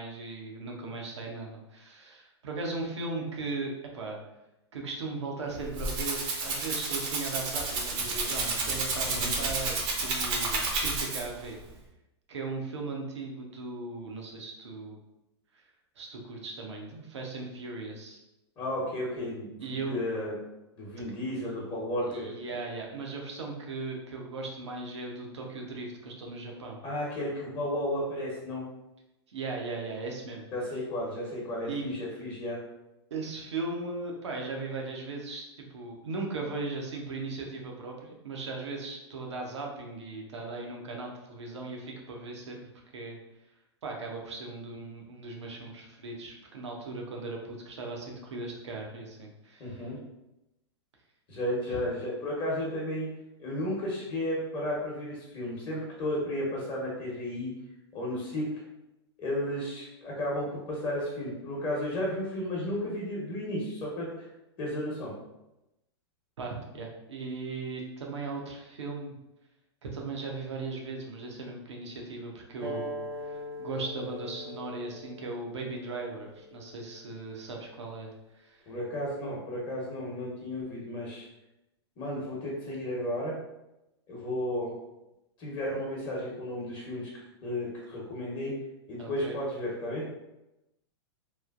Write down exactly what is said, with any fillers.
e nunca mais sai nada. Por acaso um filme que, epá, que eu costumo voltar sempre a ver, às vezes estou assim a dar zapping na televisão, mas quando eu estava a lembrar é o Costumo Ficar a Ver, que é um filme antigo do, não sei se tu, se tu curtes também, do Fast and Furious. Ah, ok, ok. E eu, De, do Vin Diesel, do Paul Walker. yeah, yeah, mas a versão que, que eu gosto mais é a do Tokyo Drift, que eles estão no Japão. Ah, aquele que o Bow Wow aparece, não? Yeah, yeah, yeah, é esse mesmo. Já sei qual, já sei qual. É E fixe, é fixe, já. esse filme, pá, eu já vi várias vezes, tipo, nunca vejo assim por iniciativa própria, mas às vezes estou a dar zapping e está a dar aí num canal de televisão e eu fico para ver sempre porque, pá, acaba por ser um, do- um, um dos meus filmes preferidos, porque na altura, quando era puto, gostava assim de corridas de carro e assim. Uhum. Já, já, já. Por acaso eu também, eu nunca cheguei a parar para ver esse filme. Sempre que estou para ir a passar na T V I ou no SIC, eles acabam por passar esse filme. Por acaso eu já vi o filme, mas nunca vi de- do início, só para teres a noção. Pá, yeah. E também há outro filme que eu também já vi várias vezes, mas esse é mesmo por iniciativa, porque eu gosto da banda sonora e assim, que é o Baby Driver. Não sei se sabes qual é. Por acaso não, por acaso não, não tinha ouvido, mas mano, vou ter de sair agora. Eu vou te enviar uma mensagem com o nome dos filmes que te, que te recomendei e depois Ok. podes ver, tá bem?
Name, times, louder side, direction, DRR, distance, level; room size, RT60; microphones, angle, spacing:
voice 1, 0.0-4.2 4.7-11.6 12.3-15.0 16.0-18.2 19.6-19.9 22.0-26.8 29.3-30.4 31.7-31.8 33.1-42.7 42.9-43.2 43.8-49.8 51.7-51.8 66.4-69.1 69.8-72.9 73.3-78.6 89.0-89.4, right 3 dB, 85° right, 0 dB, 0.7 m, -38 dB
Rattle (instrument), 5.5-11.4, right 3 dB, 35° right, 0.6 m, -31 dB
voice 2, 18.6-20.3 20.8-22.3 26.8-28.6 30.5-32.6 49.6-50.0 51.3-53.1 53.4-57.5 57.9-58.5 59.2-64.3 64.6-65.1 78.7-81.3 82.0-83.3 84.1-84.7 85.4-87.1 87.4-88.5 88.9-90.0, left 1 dB, 35° left, -4 dB, 0.9 m, -33 dB
sound 1, 72.6-77.7, equal, 65° right, 0.9 m, -42 dB
3.1 x 2.1 x 2.4 m, 0.92 s
hypercardioid pair, 125°, 14 cm